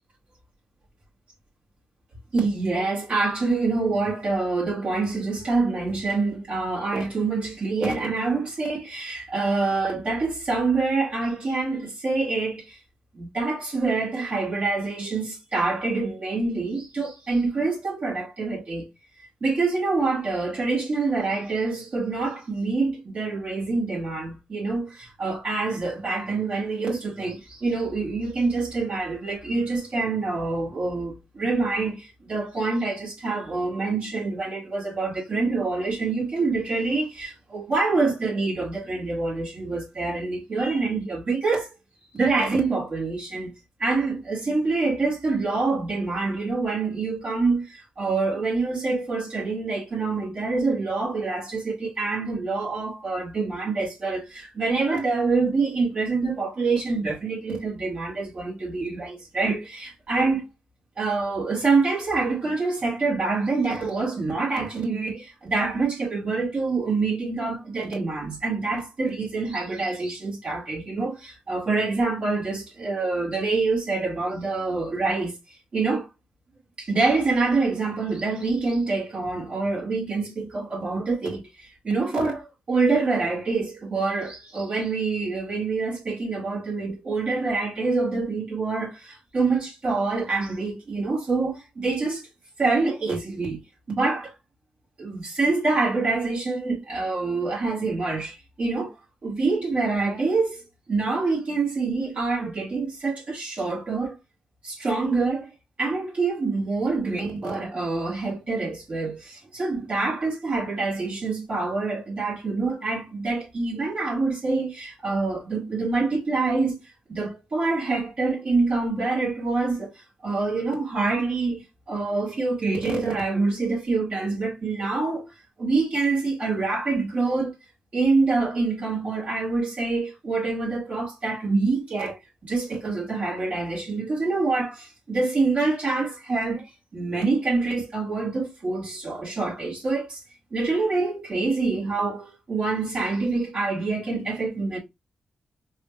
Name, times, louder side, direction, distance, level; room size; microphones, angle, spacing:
voice 1, 2.3-12.8 13.1-18.9 19.4-41.7 42.1-43.5 43.8-60.5 61.0-75.3 75.7-76.1 76.8-81.5 81.8-92.2 92.6-93.6 93.9-94.3 95.0-98.9 99.2-100.6 100.9-104.2 104.6-105.5 105.8-116.8 117.1-119.9 120.2-125.2 125.6-127.5 127.9-136.7 136.9-140.2 140.5-144.8, right 3 dB, 50° right, 2.3 m, -26 dB
4.0 x 3.2 x 2.4 m
cardioid pair, 80°, 3 cm